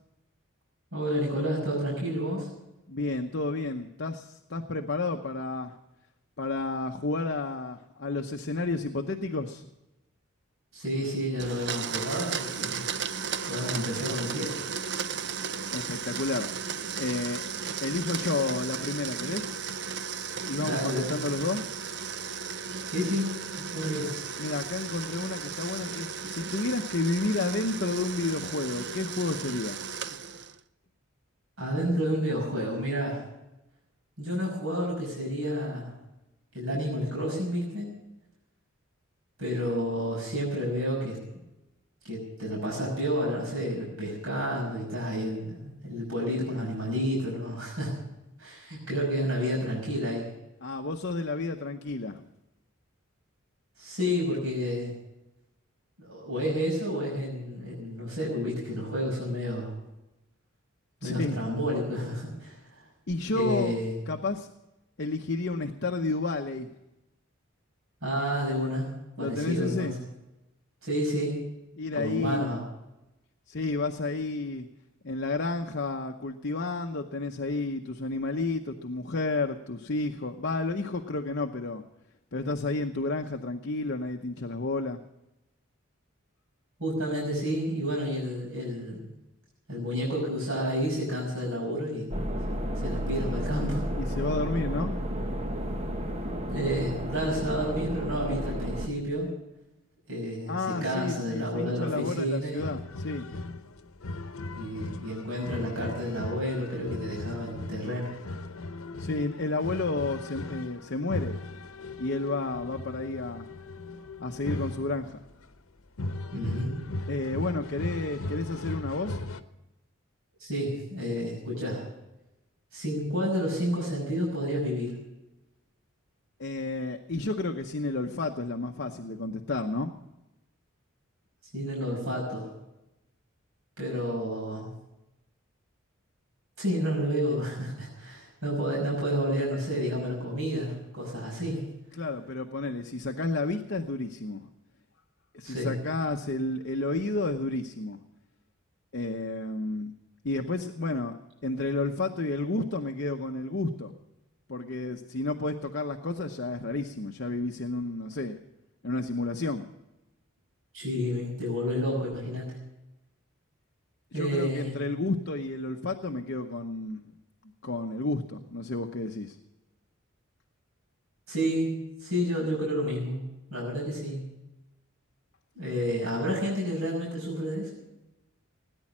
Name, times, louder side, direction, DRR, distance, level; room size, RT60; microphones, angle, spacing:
voice 1, 0.9-2.5 10.7-12.8 13.5-14.6 20.6-21.1 22.9-23.3 23.7-24.5 31.6-33.2 34.2-35.9 36.5-37.9 39.4-41.2 42.0-48.0 48.4-50.3 53.8-54.9 56.0-59.8 61.0-62.6 63.3-63.9 68.0-68.9 69.2-69.9 70.8-71.4 71.9-72.6 86.8-89.1 89.7-92.1 92.8-93.8 96.5-99.3 100.1-102.7 104.5-108.1 116.3-116.8 120.4-121.8 122.7-124.9 131.5-132.5 133.8-134.7 136.6-141.6 145.4-145.8 160.7-162.5 164.1-164.8 171.3-174.3 175.5-177.8, equal, 90° right, -4 dB, 5.8 m, -30 dB
voice 2, 2.9-5.8 6.4-9.7 15.7-16.5 17.0-17.4 17.8-19.5 20.5-21.6 24.4-29.8 50.6-52.3 61.0-61.4 63.1-63.8 64.1-64.5 65.0-66.7 69.2-69.9 71.8-72.6 73.5-74.7 75.0-81.8 82.3-85.0 94.0-95.0 100.5-103.3 109.0-111.4 112.0-113.5 114.2-115.2 117.1-119.2 126.4-129.9 141.9-144.5 145.3-148.0 148.9-149.9 150.2-151.2 151.4-153.9 154.5-158.4 158.8-159.6 164.1-167.1 167.6-169.4, left 3 dB, 55° left, 4 dB, 0.8 m, -31 dB
Domestic sounds home sounds, 11.4-30.6, right 6 dB, 55° right, 0.6 m, -35 dB
sound 1, 92.1-98.9, equal, 30° right, 1.2 m, -32 dB
sound 2, 102.6-115.5 116.0-119.4, left 2 dB, 85° left, 0.9 m, -37 dB
18.0 x 9.9 x 7.3 m, 0.95 s
head